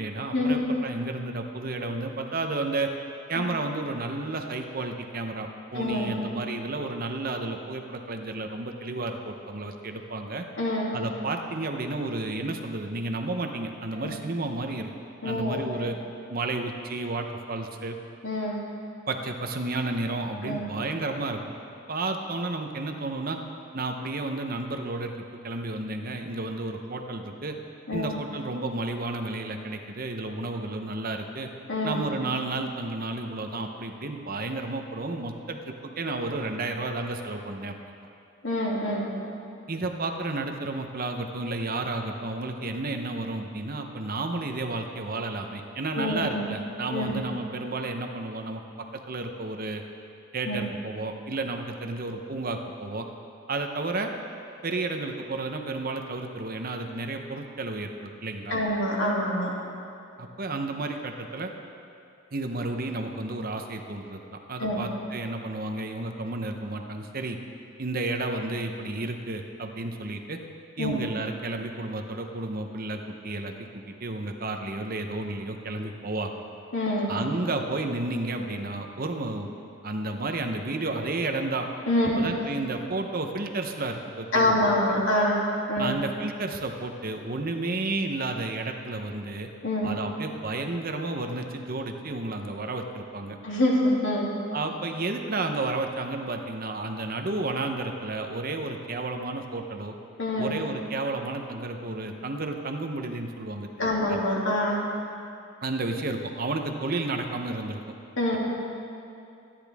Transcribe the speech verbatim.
தான். அப்புறம் ம். எப்புட்றா எங்க இருந்துடா புது இடம் வந்து பார்த்தா, அது அந்த கேமரா வந்து ஒரு நல்ல ஹை குவாலிட்டி கேமரா. Sony அந்த ஓ! மாரி இதில ஒரு நல்ல அதில புகைப்பட கலைஞர்ல ரொம்ப தெளிவா இருக்க ஒருத்தவங்கள வச்சு எடுப்பாங்க. ம். அத பார்த்தீங்க அப்டின்னா, ஒரு என்ன சொல்றது? நீங்க நம்ப மாட்டீங்க. அந்த மாரி சினிமா மாரி இருக்கும். அந்த மாரி ஒரு ஓ! மலை உச்சி, வாட்டர் ஃபால்ஸு ம். பச்சை பசுமையான நிறம் அப்டின்னு ம். பயங்கரமா இருக்கும். பார்த்தோனே நமக்கு என்ன தோணும்னா, நான் அப்படியே வந்து நண்பர்களோட ட்ரிப் கிளம்பி வந்தேங்க. இங்க வந்து ஒரு ஹோட்டல் இருக்கு. இந்த ம். ஹோட்டல் ரொம்ப மலிவான விலையில கிடைக்குது. இதில உணவுகளும் நல்லா இருக்கு. நாம ம். ஒரு நாலு நாள் தங்குனாலும் இவ்வளோதான் அப்படி இப்படின்னு பயங்கரமா போடுவோம். மொத்த ட்ரிப்புக்கே நான் ஒரு இரண்டாயிரம் ரூவா தாங்க செலவு பண்ணேன் அப்படிம்பாங்க. ம். ம். இத பார்க்குற நடுத்தர மக்களாகட்டும், இல்ல யாராகட்டும் அவங்களுக்கு என்ன எண்ணம் வரும் அப்டின்னா, அப்ப நாமளும் இதே வாழ்க்கைய வாழலாமே. ஏன்னா நல்லா ம். இருக்குல்ல. நாம வந்து ம். நம்ம பெரும்பாலும் என்ன பண்ணுவோம், நமக்கு பக்கத்துல இருக்க ஒரு தியேட்டருக்கு ம். போவோம். இல்ல நமக்கு தெரிஞ்ச ஒரு பூங்காக்கு போவோம். அத தவிர பெரிய இடங்களுக்கு போறதுன்னா பெரும்பாலும் தவிர்த்துருவோம். ஏன்னா அதுக்கு நெறைய பொருட்செலவு ஏற்படும் இல்லைங்களா? ஆமா, ஆமாங்க. அப்ப அந்த மாரி கட்டத்துல இது மறுபடியும் நமக்கு வந்து ஒரு ஆசைய தூண்டுறது தான். அத ம். பார்த்துட்டு என்ன பண்ணுவாங்க, இவங்க கம்முனு இருக்க மாட்டாங்க. சரி, இந்த இடம் வந்து இப்படி இருக்கு அப்படின்னு சொல்லிட்டு, இவங்க ம். எல்லாரும் கிளம்பி குடும்பத்தோட குடும்பம், பிள்ளை, குட்டி எல்லாத்தையும் கூட்டிட்டு இவங்க கார்லயோ, இல்ல ஏதோ ஒண்ணுலயோ கிளம்பி போவாங்க. ம். அங்க போய் நின்னீங்க அப்படின்னா, ஒரு ம அந்த மாரி அந்த வீடியோ அதே இடம் தான். ம். அப்பதான் தெரியும் இந்த ஃபோட்டோ ஃபில்டர்ஸ்லாம் இருக்கு ஆமாமா. கேள்விப்பட்டிருக்கீங்களா? ஆ. ம். அந்த ஃபில்டர்ஸ போட்டு ஒண்ணுமே இல்லாத இடத்துல வந்து, அத ம். அப்படியே பயங்கரமா வர்ணிச்சு, ஜோடிச்சு இவங்கள அங்க வர வச்சிருப்பாங்க. ம். அப்ப எதுக்குடா அங்க வர வச்சாங்கன்னு பார்த்தீங்கன்னா, அந்த நடு வனாந்தரத்துல ஒரே ஒரு கேவலமான ஹோட்டலோ, ஒரே ம். ஒரு கேவலமான தங்கறக்கு ஒரு தங்கற தங்கும் விடுதின்னு சொல்லுவாங்க தெரியுங்களா? ஆமாமா. ஆ. அந்த விஷயம் இருக்கும். அவனுக்கு தொழில் நடக்காம இருந்திருக்கும். ம்.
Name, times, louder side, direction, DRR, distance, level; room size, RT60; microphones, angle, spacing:
voice 1, 0.0-2.9 3.3-10.4 10.9-14.9 15.2-16.0 16.3-18.0 19.1-21.4 21.9-23.4 23.7-25.1 25.4-27.6 27.9-31.5 31.8-37.8 39.7-49.8 50.3-53.1 53.5-54.1 54.6-58.6 60.2-61.5 62.3-64.2 64.5-67.4 67.8-70.4 70.8-76.3 77.1-79.6 79.8-81.7 82.2-84.5 85.8-89.5 89.8-93.4 94.5-99.9 100.4-104.2 105.6-107.8, right 2 dB, 45° right, 4 dB, 1.0 m, -32 dB
voice 2, 5.7-6.1 10.6-10.9 13.9-14.1 15.2-15.9 18.2-18.6 20.4-20.6 27.9-28.1 31.7-32.0 38.4-39.1 45.9-46.5 46.9-47.1 50.5-50.6 58.5-59.5 64.6-64.8 70.8-70.9 76.7-77.1 81.9-82.2 84.3-85.4 85.7-85.9 89.6-89.9 93.4-94.3 100.2-100.5 103.8-104.8 108.2-108.4, left 1 dB, 65° left, -4 dB, 2.9 m, -26 dB
24.5 x 10.5 x 3.6 m, 2.6 s
head